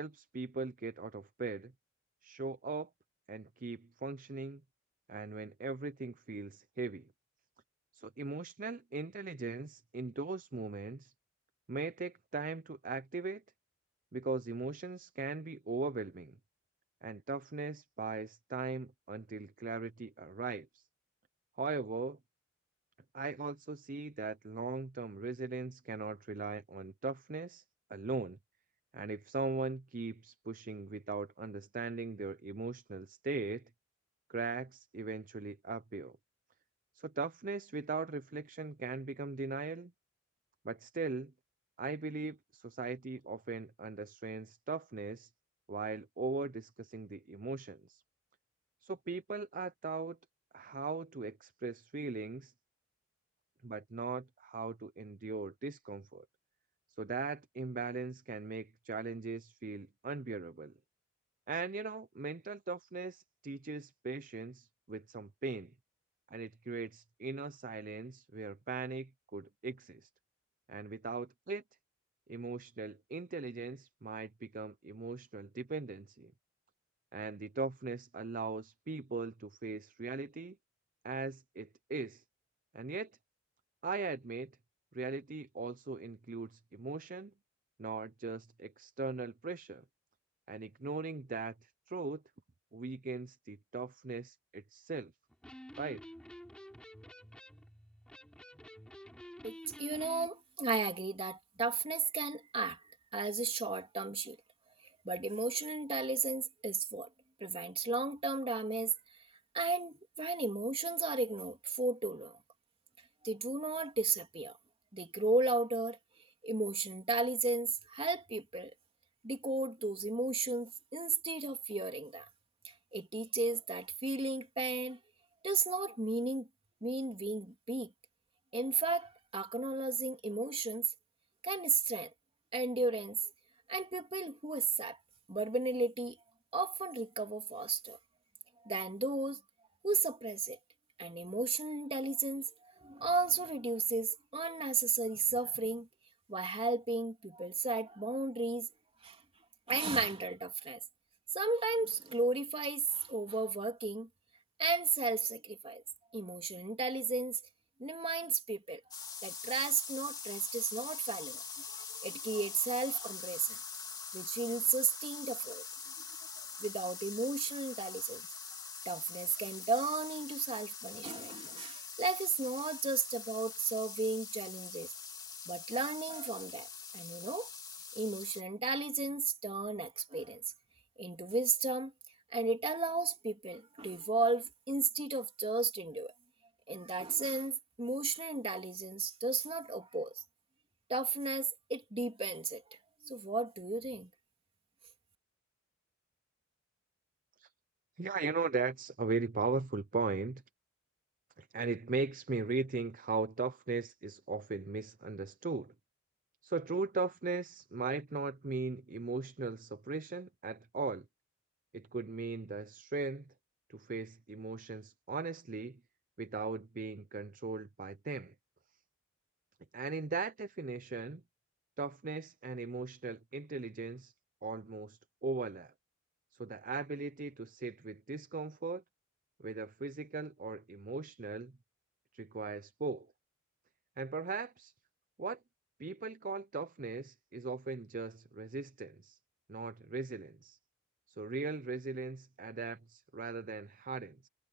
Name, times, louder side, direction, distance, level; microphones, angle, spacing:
voice 1, 0.0-1.7 2.2-2.9 3.3-4.6 5.1-7.1 7.9-11.1 11.7-13.4 14.1-16.3 17.0-20.8 21.6-22.2 23.1-27.6 27.9-28.4 28.9-33.6 34.3-36.2 37.0-39.9 40.6-41.3 41.8-45.3 45.7-48.0 48.8-50.2 50.5-52.5 53.6-56.3 57.0-60.7 61.5-65.7 66.3-70.1 70.7-71.6 72.3-76.3 77.1-80.6 81.0-82.2 82.7-83.1 83.8-84.5 84.9-87.3 87.8-89.8 90.5-91.5 91.9-92.2 92.7-95.1 95.8-96.0 197.4-197.5 198.0-200.4 201.4-205.7 206.4-211.0 211.7-213.3 213.7-215.8 216.2-218.3 219.7-221.2 221.8-224.1 224.4-225.7 226.4-228.8 229.4-231.5 232.1-233.1 234.0-234.7 235.2-235.4 235.8-239.2 239.5-240.6 241.2-244.3, right 4 dB, 45° right, 0.6 m, -39 dB
Electric guitar, 95.3-100.3, equal, 5° left, 4.0 m, -51 dB
voice 2, 99.4-102.8 103.1-104.4 105.0-107.1 107.4-108.9 109.5-112.4 113.2-114.5 114.9-116.0 116.4-118.7 119.2-122.3 122.6-125.0 125.4-126.5 126.8-127.9 128.5-130.8 131.4-132.1 132.5-133.2 133.7-135.0 135.3-136.2 136.5-138.0 138.6-139.4 139.8-140.6 141.0-142.4 142.8-145.9 146.3-148.7 149.0-149.2 149.7-150.8 151.3-154.1 154.6-155.8 156.1-157.4 157.8-158.8 159.2-161.4 161.7-163.6 164.1-165.6 166.3-168.2 168.8-174.9 175.5-176.7 176.9-177.5 177.9-180.4 181.0-181.9 182.3-186.1 186.7-190.2 190.9-192.6 193.0-194.1, right 3 dB, 30° right, 2.8 m, -34 dB
sound 1, 158.9-178.4, left 6 dB, 20° left, 3.1 m, -44 dB
head